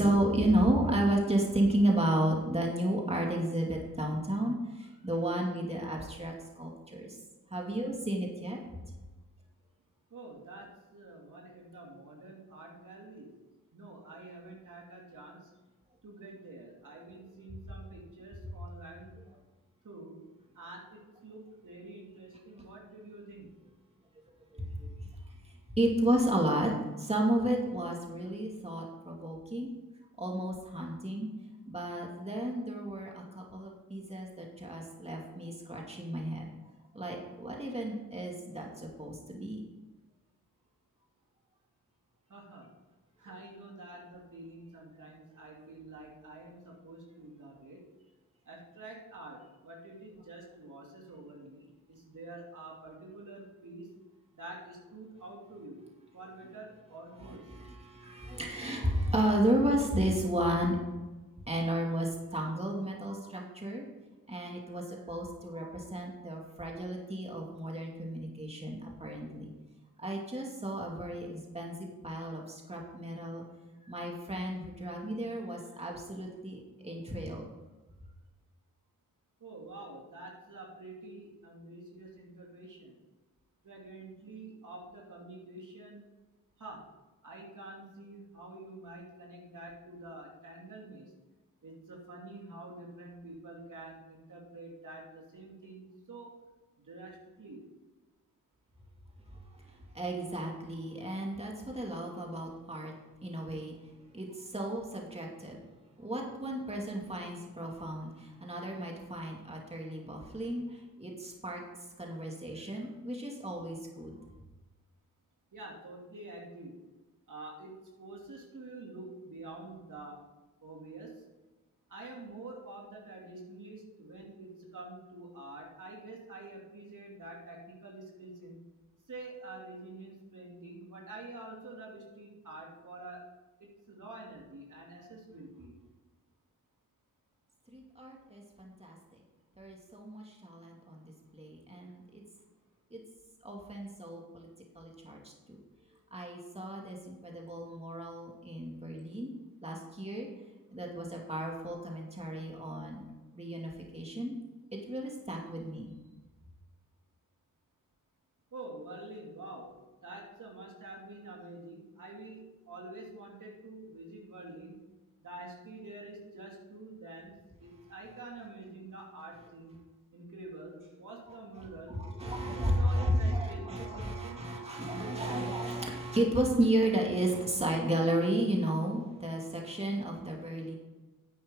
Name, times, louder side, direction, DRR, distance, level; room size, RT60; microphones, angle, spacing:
voice 1, 0.0-7.2 7.5-8.6 24.5-25.1 25.7-26.7 27.0-29.7 30.2-31.3 31.7-36.5 36.9-39.6 57.2-60.8 61.5-63.9 64.3-69.5 70.0-73.4 73.9-77.4 99.9-102.9 103.2-103.7 104.1-105.6 106.0-111.6 112.0-114.2 137.7-139.0 139.6-142.2 142.9-143.0 143.4-144.5 144.7-145.6 146.1-149.3 149.6-150.3 150.7-153.1 153.4-154.4 154.7-155.9 171.6-180.8, right 1 dB, 20° right, 0 dB, 2.5 m, -33 dB
voice 2, 10.1-13.3 13.7-15.5 16.0-19.2 19.8-20.2 20.5-23.5 42.3-42.7 43.2-47.8 48.5-53.9 54.3-55.8 56.1-57.4 79.4-83.0 83.6-86.0 86.6-86.8 87.2-91.1 91.6-96.3 96.8-97.6 115.5-116.8 117.3-120.2 120.6-121.2 121.9-128.6 129.1-133.2 133.6-135.7 158.5-164.8 165.2-167.3 167.6-169.8 170.1-172.0 172.4-174.4, right 2 dB, 60° right, -1 dB, 2.9 m, -47 dB
10.5 x 8.6 x 3.9 m, 1.2 s
cardioid pair, 60°, 34 cm